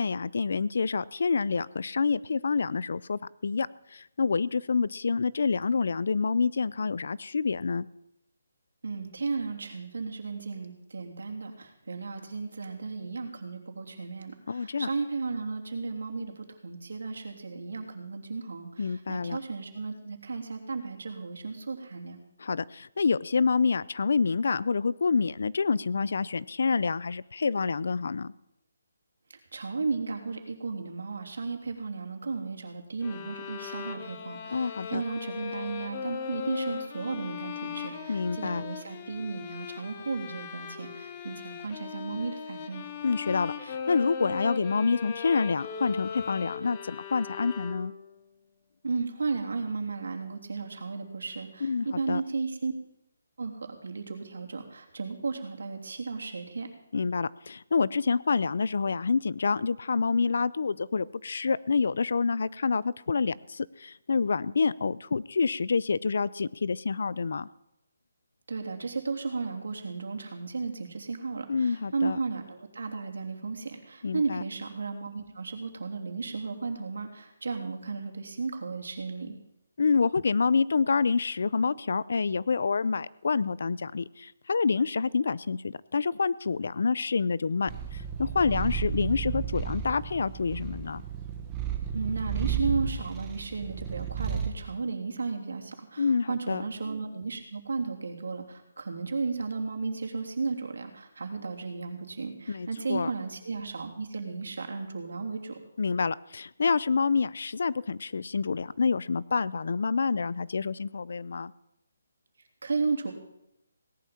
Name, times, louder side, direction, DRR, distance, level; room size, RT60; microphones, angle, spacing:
voice 1, 0.0-7.9 14.5-14.9 18.8-19.4 22.4-28.3 34.5-35.0 38.1-38.6 43.0-47.9 51.6-52.2 56.9-67.5 71.5-72.2 74.0-74.4 79.8-91.0 96.0-96.6 102.5-103.1 105.8-111.5, left 5 dB, 55° left, 20 dB, 0.5 m, -27 dB
voice 2, 8.8-22.2 29.5-42.8 48.8-52.7 53.4-56.7 68.5-79.3 91.9-105.6 112.6-113.1, right 4 dB, 70° right, 3 dB, 3.1 m, -34 dB
sound 1, 33.0-48.1, left 6 dB, 20° left, 1.0 m, -38 dB
Purr, 87.7-94.6, right 7 dB, 10° right, 1.3 m, -33 dB
18.0 x 11.5 x 5.8 m, 0.84 s
hypercardioid pair, 175°, 0 cm